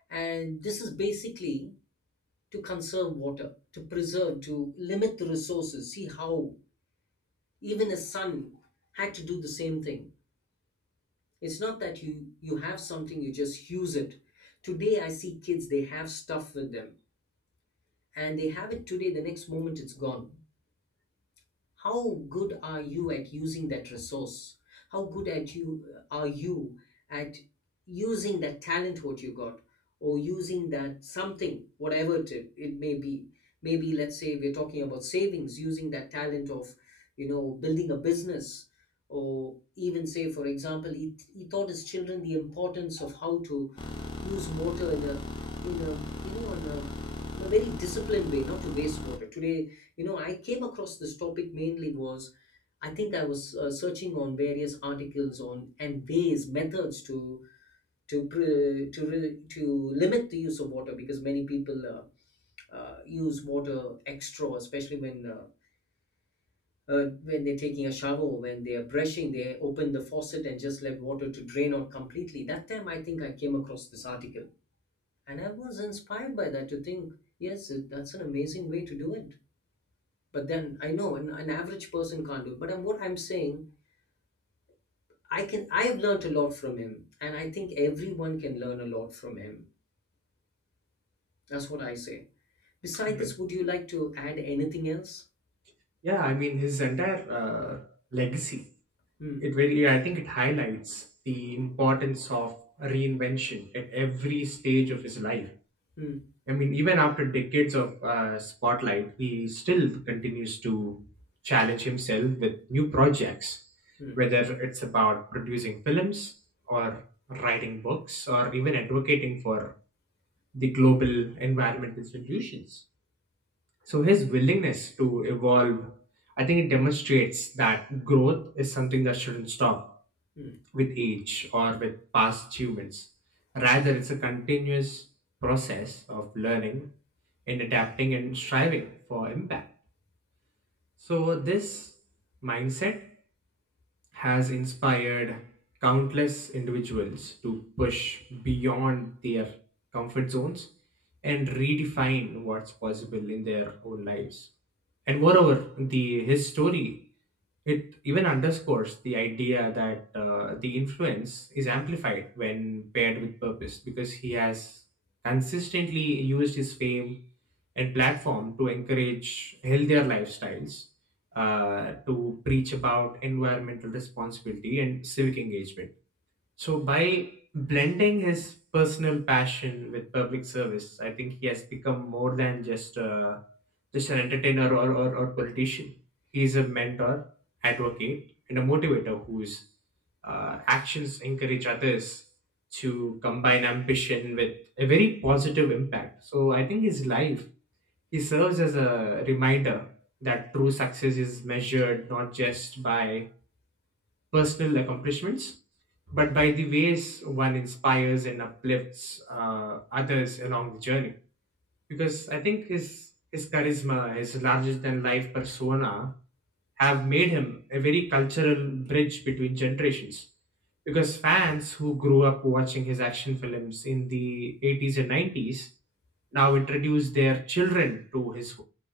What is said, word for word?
And this is basically to conserve water, to preserve, to limit the resources. See how even a sun had to do the same thing. It's not that you you have something, you just use it. Today I see kids, they have stuff with them, and they have it today, the next moment it's gone. How good are you at using that resource? How good at you are you at using that talent what you got, or using that something, whatever it, it may be. Maybe let's say we're talking about savings, using that talent of, you know, building a business, or even say, for example, he, he taught his children the importance of how to use water in a in a you know in a, in a very disciplined way, not to waste water. Today, you know, I came across this topic mainly was, I think I was uh, searching on various articles on and ways, methods to to pre- to re- to limit the use of water, because many people uh, uh, use water extra, especially when uh, uh, when they're taking a shower, when they are brushing, they open the faucet and just let water to drain out completely. That time, I think I came across this article, and I was inspired by that to think, yes, it- that's an amazing way to do it. But then I know an, an average person can't do it. But I'm, what I'm saying, I can I have learned a lot from him, and I think everyone can learn a lot from him. That's what I say. Beside this, would you like to add anything else? Yeah, I mean his entire uh, legacy. Hmm. It very, I think, it highlights the importance of reinvention at every stage of his life. Hmm. I mean, even after decades of uh, spotlight, he still continues to challenge himself with new projects, Hmm. whether it's about producing films or writing books or even advocating for the global environment institutions. So his willingness to evolve, I think it demonstrates that growth is something that shouldn't stop Hmm. with age or with past achievements. Rather, it's a continuous process of learning and adapting and striving for impact. So this mindset has inspired countless individuals to push beyond their comfort zones and redefine what's possible in their own lives. And moreover, the his story, it even underscores the idea that uh, the influence is amplified when paired with purpose, because he has consistently used his fame and platform to encourage healthier lifestyles, uh, to preach about environmental responsibility and civic engagement. So by blending his personal passion with public service, I think he has become more than just uh, just an entertainer or, or, or politician. He's a mentor, advocate, and a motivator whose uh, actions encourage others to combine ambition with a very positive impact. So I think his life, he serves as a reminder that true success is measured not just by personal accomplishments, but by the ways one inspires and uplifts uh, others along the journey. Because I think his his charisma, his larger than life persona, have made him a very cultural bridge between generations. Because fans who grew up watching his action films in the eighties and nineties now introduce their children to his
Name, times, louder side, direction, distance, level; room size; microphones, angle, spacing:
voice 1, 0.1-1.7 2.5-6.5 7.6-8.5 8.9-10.1 11.4-14.1 14.4-16.9 18.1-20.4 21.8-26.7 27.1-27.3 27.9-29.5 30.0-33.3 33.6-36.7 37.2-38.6 39.1-43.7 44.2-45.2 45.6-46.9 47.3-52.3 52.8-57.4 58.1-62.1 62.7-65.5 66.9-74.5 75.3-77.1 77.4-79.3 80.3-83.6 85.3-89.6 91.5-92.2 92.8-95.2 99.2-99.5 106.0-106.2 114.0-114.2 130.4-130.6, left 2 dB, 45° left, 0.7 m, -32 dB
sound 1, 43.8-49.2, left 2 dB, 20° left, 0.3 m, -37 dB
voice 2, 96.0-97.8 98.1-98.6 99.4-105.5 106.5-111.0 111.4-113.6 114.2-116.3 116.7-117.0 117.3-119.7 120.5-122.8 123.9-125.9 126.4-129.9 130.7-133.0 133.5-135.0 135.4-136.9 137.5-139.7 141.1-141.9 142.4-143.1 144.1-145.5 145.8-149.6 149.9-150.7 151.2-154.5 155.1-157.0 157.7-164.8 165.2-167.2 167.8-170.8 171.3-175.9 176.6-183.4 183.9-185.9 186.3-187.2 187.6-188.2 188.5-189.6 190.2-192.2 192.7-197.4 198.1-199.9 200.2-203.3 204.3-205.6 206.1-211.1 211.9-213.0 213.3-216.1 216.8-220.2 220.9-225.7 226.3-228.6, right 1 dB, 50° right, 0.7 m, -27 dB
2.4 x 2.4 x 2.3 m
head